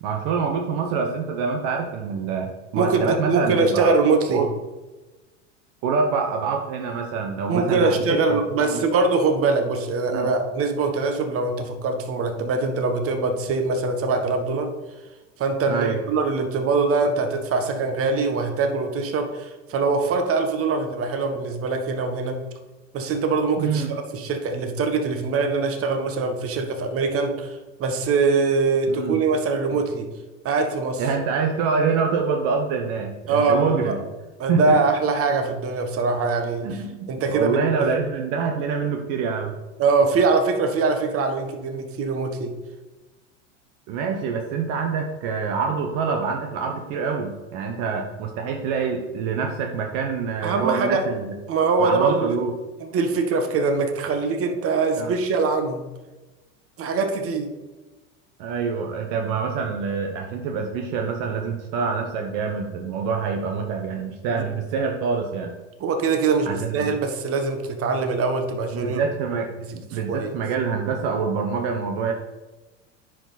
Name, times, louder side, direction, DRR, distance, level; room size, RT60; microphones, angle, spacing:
voice 1, 0.0-3.9 4.3-4.5 5.8-8.8 10.1-10.3 15.7-16.0 23.6-23.9 28.9-29.2 31.0-34.0 34.5-34.8 36.6-39.5 43.9-51.3 51.8-52.5 55.0-55.1 58.4-65.5 66.5-66.9 68.7-72.1, right 5 dB, 55° right, 3 dB, 1.1 m, -26 dB
voice 2, 2.7-4.4 7.5-14.7 15.4-22.4 22.9-23.8 24.1-30.1 30.4-31.0 33.3-34.0 34.4-38.0 39.8-42.5 50.4-51.0 51.5-52.4 52.8-55.8 56.8-57.5 64.3-64.4 65.8-69.0 70.1-70.3, right 4 dB, 35° right, 6 dB, 1.4 m, -23 dB
9.9 x 5.2 x 4.1 m, 1.2 s
hypercardioid pair, 95°, 37 cm